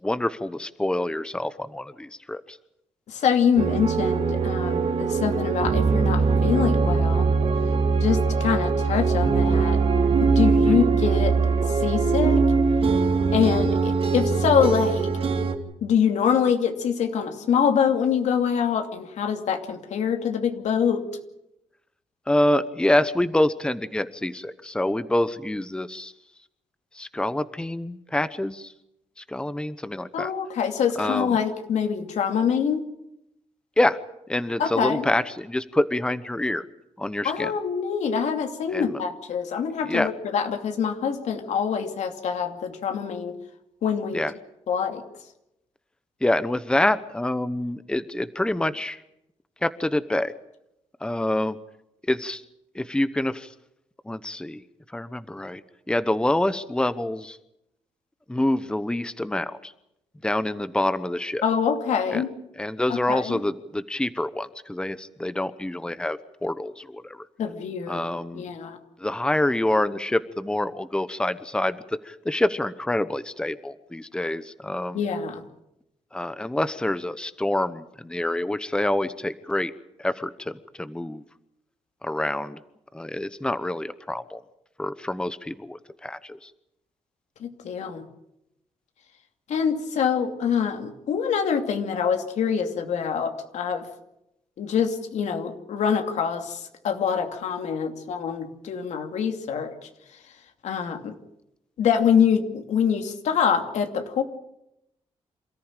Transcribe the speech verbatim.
wonderful to spoil yourself on one of these trips. So you mentioned um, something about if you're not feeling well, just to kind of touch on that, do you get seasick? And if so, like, do you normally get seasick on a small boat when you go out? And how does that compare to the big boat? Uh, yes, we both tend to get seasick. So we both use this scopolamine patches, scopolamine, something like that. Oh, okay. So it's kind of um, like maybe Dramamine? Yeah, and it's okay. a little patch that you just put behind your ear on your skin. Oh, neat. I haven't seen and, the patches. I'm going to have to yeah. look for that because my husband always has to have the Dramamine when we yeah. take flights. Yeah, and with that, um, it, it pretty much kept it at bay. Uh, it's, if you can, af- let's see, if I remember right. Yeah, the lowest levels move the least amount down in the bottom of the ship. Oh, okay. And, and those okay. are also the, the cheaper ones because they they don't usually have portals or whatever. The view, um, yeah. The higher you are in the ship, the more it will go side to side. But the, the ships are incredibly stable these days. Um, yeah. Uh, unless there's a storm in the area, which they always take great effort to, to move around, uh, it's not really a problem for, for most people with the patches. Good deal. And so um, one other thing that I was curious about, I've just, you know, run across a lot of comments while I'm doing my research, um, that when you when you stop at the port,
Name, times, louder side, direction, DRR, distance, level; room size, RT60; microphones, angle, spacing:
voice 1, 0.0-2.6 10.6-10.8 22.3-26.1 26.9-28.7 29.2-30.3 31.0-31.3 33.8-34.0 34.3-36.6 37.0-37.5 38.7-38.9 39.8-40.1 44.1-44.3 46.2-49.0 49.6-50.3 51.0-51.6 52.1-52.4 52.7-53.5 54.0-54.6 54.9-55.6 55.9-57.4 58.3-59.7 60.2-61.4 62.1-62.2 62.6-67.3 67.9-68.5 69.0-75.0 76.1-79.7 80.0-81.2 82.0-82.6 82.9-84.4 84.8-86.5, left 1 dB, 10° left, 13 dB, 0.9 m, -26 dB
voice 2, 3.1-7.3 8.0-9.8 10.2-11.3 11.8-12.5 13.3-15.1 15.8-21.1 30.1-32.9 34.6-35.1 37.2-43.3 43.8-44.2 44.7-45.0 61.4-62.3 63.1-63.4 67.4-68.0 68.3-68.8 74.9-75.4 87.4-88.1 89.5-93.9 94.6-99.7 100.6-101.2 101.8-104.2, left 7 dB, 90° left, 5 dB, 2.7 m, -25 dB
sound 1, 3.6-15.5, right 4 dB, 55° right, 2.4 m, -22 dB
27.5 x 14.0 x 9.1 m, 0.85 s
cardioid pair, 110°, 12 cm